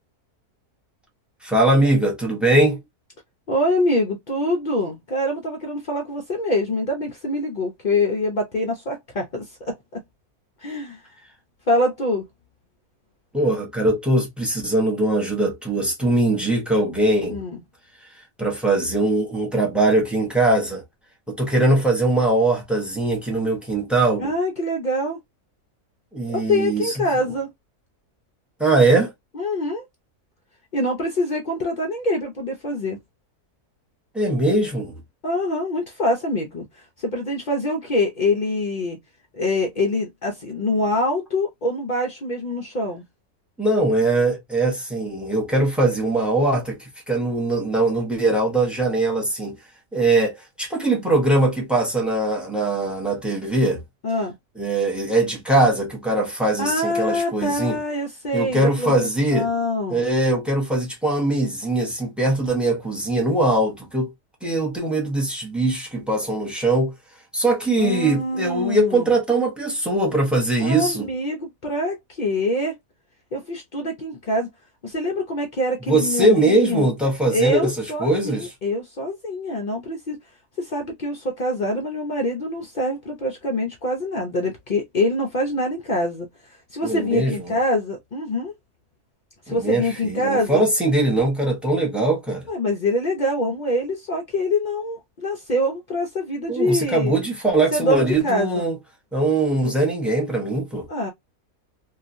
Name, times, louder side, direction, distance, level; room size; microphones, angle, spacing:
voice 1, 1.4-2.8 13.3-17.4 18.4-20.8 21.3-24.3 26.1-27.0 28.6-29.1 34.1-34.9 43.6-49.6 49.9-53.8 54.6-57.8 58.3-59.5 59.9-64.1 64.4-66.9 67.3-71.1 75.9-78.5 86.8-87.6 89.5-92.5 96.5-98.8 99.1-100.9, right 2 dB, ahead, 0.3 m, -21 dB
voice 2, 3.5-10.0 10.6-11.0 11.7-12.2 17.3-17.6 24.2-25.2 26.3-27.5 29.3-29.8 30.7-33.0 35.2-39.0 39.3-43.0 54.0-54.3 56.6-60.0 67.8-69.2 70.6-72.7 73.3-74.5 74.8-76.9 77.3-80.2 80.6-88.5 89.5-90.6 92.5-97.1 97.7-98.7 100.9-101.1, left 1 dB, 75° left, 0.4 m, -25 dB
2.8 x 2.3 x 2.5 m
omnidirectional pair, 1.6 m